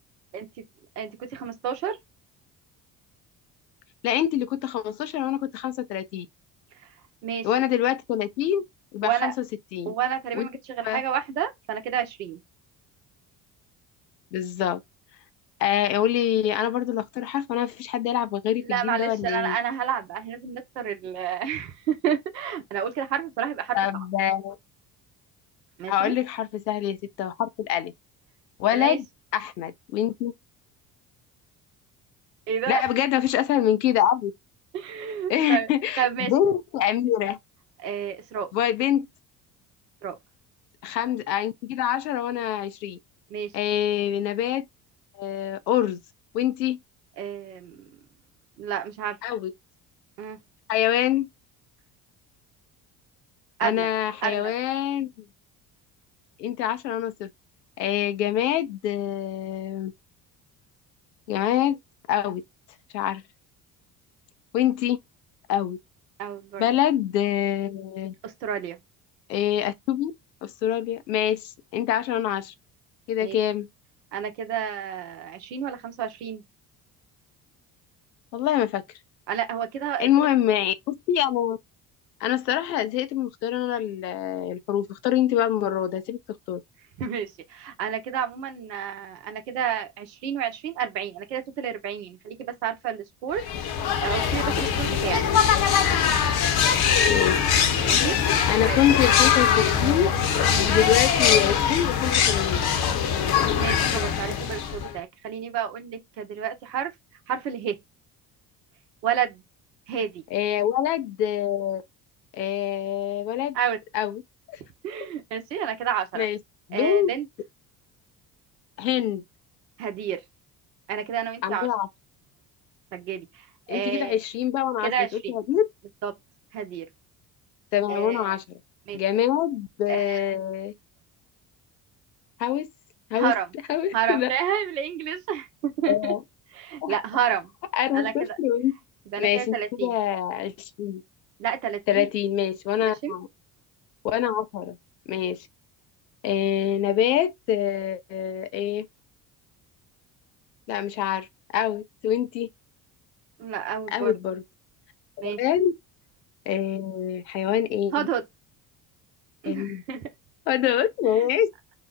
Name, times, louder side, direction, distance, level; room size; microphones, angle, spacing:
voice 1, 0.3-0.7 1.0-2.0 7.2-7.5 9.0-9.3 9.9-12.4 18.6-24.1 25.8-26.1 28.7-29.0 32.5-32.9 34.7-35.7 36.0-36.3 37.8-38.5 40.0-40.2 43.3-43.5 47.2-47.9 48.6-49.2 50.2-50.4 53.6-53.9 54.2-54.5 66.2-66.7 68.2-68.8 73.2-73.4 74.1-76.4 79.3-80.3 87.0-93.4 94.0-95.2 97.8-98.4 98.6-98.8 100.5-100.7 103.6-106.9 107.3-107.8 109.0-109.4 109.9-110.2 113.5-113.8 114.8-116.3 116.7-117.3 119.8-120.2 120.9-121.7 122.9-124.2 124.8-125.3 126.0-126.1 126.5-126.9 127.9-128.3 128.9-129.0 129.9-130.2 133.1-133.5 133.9-136.1 136.5-137.5 137.9-138.4 139.1-139.9 141.4-142.1 142.8-143.1 153.4-154.1 155.2-155.4 157.9-158.2 159.4-160.1, right 9 dB, 85° right, 0.8 m, -30 dB
voice 2, 4.0-6.3 7.4-8.6 8.9-9.4 9.7-9.9 10.3-10.5 10.8-11.0 14.3-14.8 15.6-19.6 23.7-24.6 25.9-27.9 28.6-29.0 29.3-30.3 32.7-34.3 35.3-37.4 38.5-39.1 40.8-43.0 43.5-44.6 45.2-46.0 46.3-46.8 49.2-49.5 50.7-51.3 53.6-55.1 56.4-57.3 57.8-59.9 61.3-61.8 62.1-62.4 62.9-63.2 64.5-65.0 65.5-65.8 66.6-68.1 69.3-70.1 70.4-72.5 73.1-73.7 78.3-78.8 80.0-81.6 82.2-86.2 86.5-86.6 97.0-97.6 98.5-99.5 99.8-100.1 100.6-102.6 110.3-111.8 112.4-113.6 113.9-114.2 114.5-114.6 116.1-116.4 116.7-117.1 118.8-119.2 121.4-121.9 123.7-125.7 127.7-128.4 128.9-130.7 132.4-132.7 133.1-133.3 133.7-134.3 135.9-136.2 136.8-137.0 137.7-138.7 139.2-141.0 141.9-143.3 144.0-144.8 145.1-145.5 146.2-148.9 150.7-151.3 151.5-152.5 153.9-154.4 155.2-155.7 156.5-158.1 159.5-159.8 160.5-161.5, left 11 dB, 85° left, 0.6 m, -25 dB
sound 1, 93.4-105.0, left 8 dB, 50° left, 0.8 m, -22 dB
3.0 x 2.1 x 3.7 m
hypercardioid pair, 55°, 49 cm